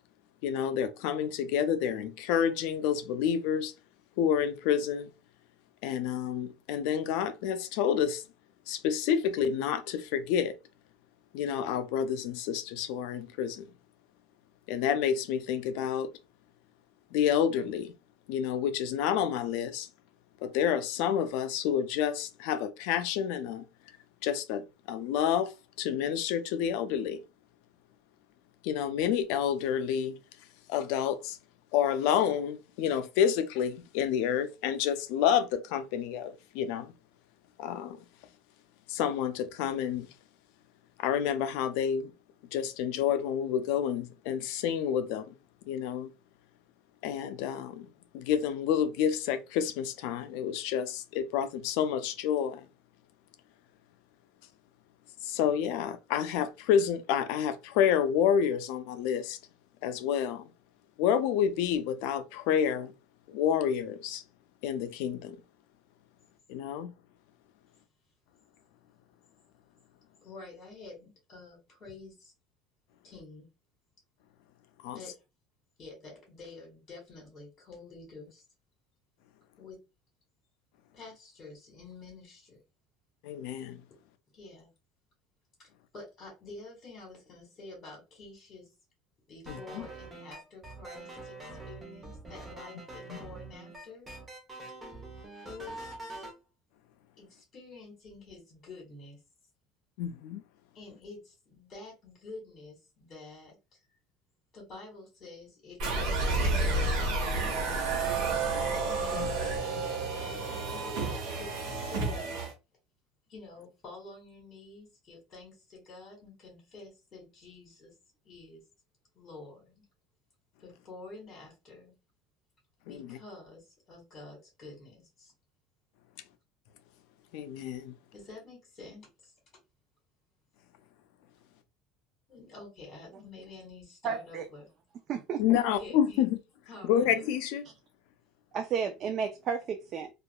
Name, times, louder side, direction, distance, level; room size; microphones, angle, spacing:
voice 1, 0.4-3.7 4.2-5.1 5.8-8.2 8.7-10.5 11.3-13.7 14.7-16.1 17.1-17.9 18.3-19.9 20.4-23.6 24.2-25.5 25.8-27.2 28.6-30.2 30.7-31.4 31.7-36.9 37.6-38.0 38.9-40.1 41.0-42.1 42.5-45.3 45.6-46.1 47.0-47.9 48.1-52.7 55.2-59.4 59.8-60.5 61.0-62.9 63.3-64.2 64.6-65.4 66.5-66.9 74.8-75.0 83.2-83.8 89.5-89.9 93.1-93.2 100.0-100.4 109.1-109.3 122.9-123.2 127.3-127.9 135.4-136.4 136.8-137.7, left 9 dB, 75° left, 0.4 m, -29 dB
voice 2, 70.2-72.3 73.0-73.5 74.9-75.2 75.8-78.4 79.6-79.8 80.9-82.6 84.3-84.7 85.6-88.7 89.3-91.4 91.7-94.1 94.7-94.8 95.4-95.9 97.2-99.2 100.7-103.8 104.5-108.2 108.9-109.6 110.5-112.3 113.3-117.9 118.2-118.6 119.1-119.8 120.6-121.9 122.9-125.3 128.1-129.3 132.3-134.7 135.5-136.2 136.7-137.2, left 3 dB, 30° left, 1.6 m, -49 dB
sound 1, 89.5-96.4, right 2 dB, 20° right, 0.8 m, -45 dB
sound 2, 105.8-112.5, right 3 dB, 60° right, 1.0 m, -30 dB
voice 3, 134.0-134.4 135.1-135.4 138.5-140.1, right 7 dB, 40° right, 0.4 m, -32 dB
2.7 x 2.4 x 2.2 m
cardioid pair, 130°, 0 cm